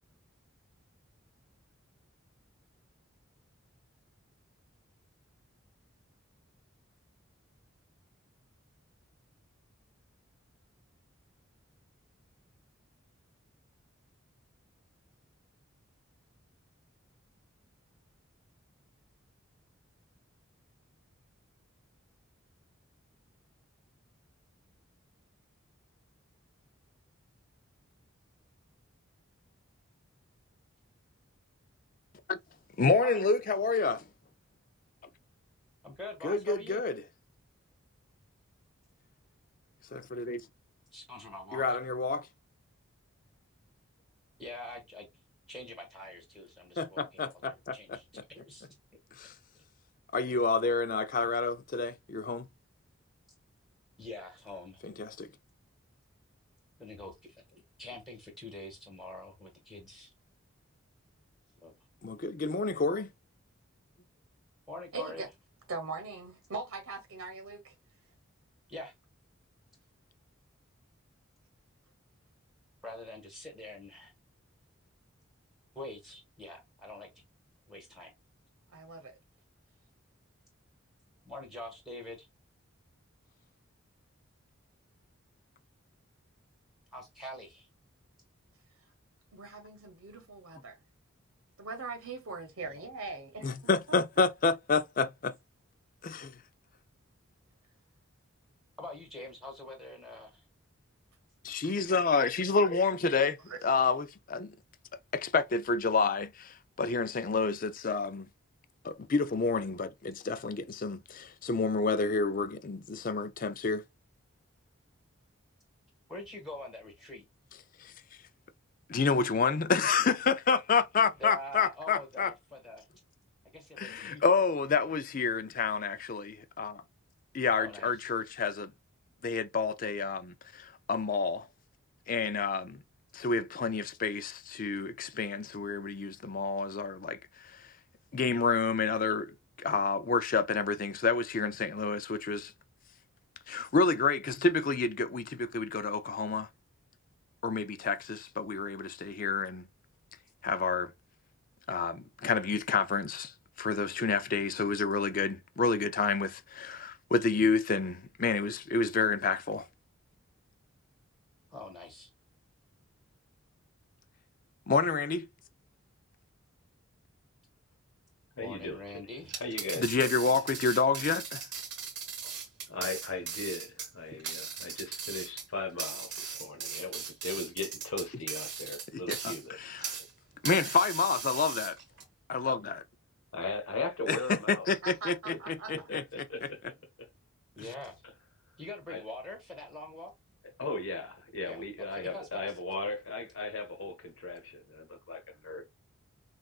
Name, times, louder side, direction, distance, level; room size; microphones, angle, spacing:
voice 1, 32.8-34.0 36.2-36.9 39.9-40.4 41.5-42.3 46.8-48.2 49.2-49.3 50.1-52.5 54.8-55.3 62.0-63.1 93.4-95.3 96.0-96.4 101.4-104.5 105.1-108.3 108.8-113.8 117.8-117.9 118.9-122.3 123.8-126.8 127.3-128.7 129.2-131.5 132.1-132.8 133.1-137.7 138.1-142.5 143.5-146.5 147.4-149.7 150.4-150.9 151.7-159.6 164.7-165.3 169.8-171.4 178.9-180.0 180.4-181.8 182.3-182.8 184.1-185.1 185.5-186.2, left 4 dB, 40° left, 0.4 m, -29 dB
voice 2, 35.8-36.8 40.9-41.8 44.4-45.1 45.5-48.7 49.2-49.3 54.0-54.8 56.8-57.4 57.8-60.1 61.6-61.8 64.7-65.2 68.7-68.9 72.8-74.1 75.7-77.1 77.7-78.1 81.2-82.3 86.9-87.7 92.6-92.8 98.8-100.4 101.9-102.1 116.1-117.2 121.2-122.8 123.4-124.4 127.6-128.1 161.5-162.1 168.4-169.4 187.6-188.0 188.6-190.1 191.4-191.6 191.9-192.5, left 2 dB, ahead, 1.6 m, -45 dB
voice 3, 64.9-65.3 65.7-67.7 78.7-79.2 88.8-88.9 89.3-90.8 91.6-93.6 93.9-94.0 101.6-101.7 103.5-103.6 184.8-185.9, right 3 dB, 80° right, 1.0 m, -41 dB
voice 4, 168.4-169.0 169.4-170.1 172.7-179.6 183.3-184.7 185.9-187.1 188.9-189.0 190.6-195.6, left 3 dB, 75° left, 1.0 m, -38 dB
sound 1, 169.2-180.1 180.4-182.0, right 6 dB, 55° right, 1.4 m, -39 dB
5.9 x 2.4 x 2.4 m
head